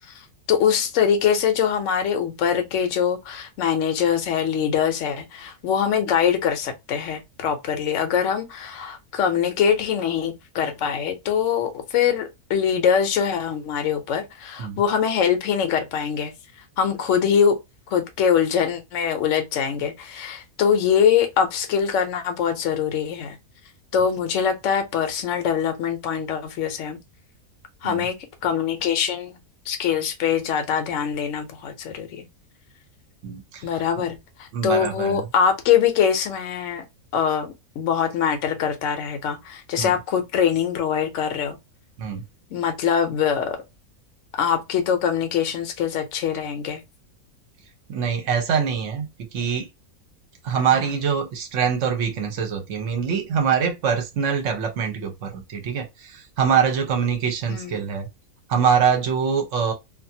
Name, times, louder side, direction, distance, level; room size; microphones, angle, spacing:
voice 1, 0.1-16.3 16.8-17.6 17.9-23.4 23.9-27.0 27.8-28.2 28.4-29.4 29.7-32.3 33.6-36.8 37.1-41.6 42.5-43.6 44.3-46.8 50.6-50.9 57.5-57.8, left 8 dB, 65° left, 0.9 m, -23 dB
voice 2, 33.2-33.8 34.5-35.2 39.8-39.9 42.0-42.2 47.9-49.1 49.3-49.7 50.4-58.1 58.5-59.7, right 7 dB, 60° right, 1.0 m, -24 dB
2.5 x 2.5 x 2.7 m
omnidirectional pair, 1.6 m